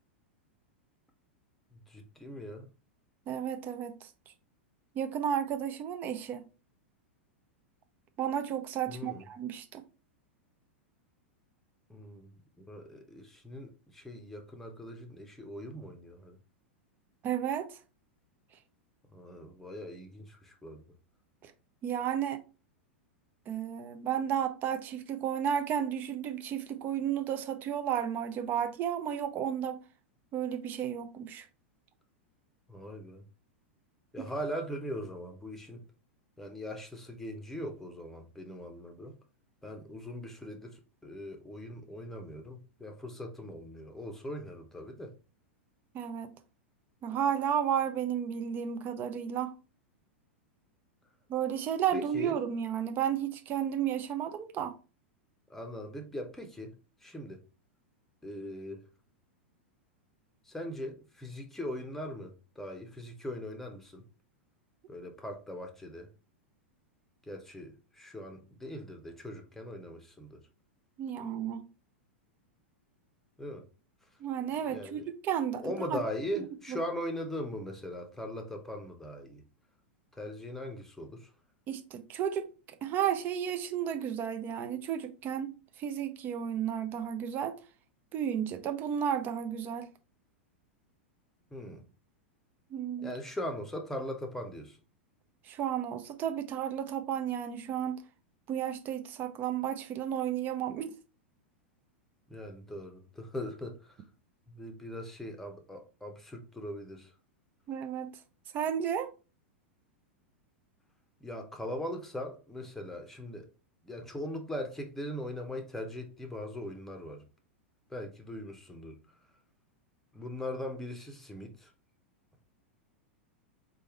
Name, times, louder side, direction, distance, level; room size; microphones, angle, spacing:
voice 1, 1.7-2.7 8.9-9.3 11.9-12.3 12.6-16.4 19.1-20.8 32.7-33.3 34.1-35.8 36.4-39.1 39.6-45.1 51.9-52.3 55.5-56.7 57.0-57.4 58.2-58.8 60.4-64.1 64.9-66.1 67.2-70.4 73.4-73.7 74.7-75.0 75.6-79.4 80.1-81.3 91.5-91.8 93.0-94.8 102.3-104.0 104.5-107.1 111.2-113.5 113.8-117.2 117.9-119.0 120.1-121.7, left 1 dB, 5° left, 0.9 m, -40 dB
voice 2, 3.3-4.3 4.9-6.5 8.2-9.8 17.2-17.8 21.4-21.5 21.8-22.4 23.5-29.8 30.3-31.5 34.2-34.3 45.9-46.3 47.0-49.6 51.3-54.7 71.0-71.7 74.2-76.0 76.4-76.8 81.7-82.5 82.8-85.5 85.8-87.6 88.1-89.9 92.7-93.1 95.4-98.0 98.5-100.9 107.7-108.2 108.5-109.1, right 9 dB, 30° right, 0.6 m, -33 dB
4.0 x 3.4 x 3.1 m
figure-of-eight pair, 95°, 6 cm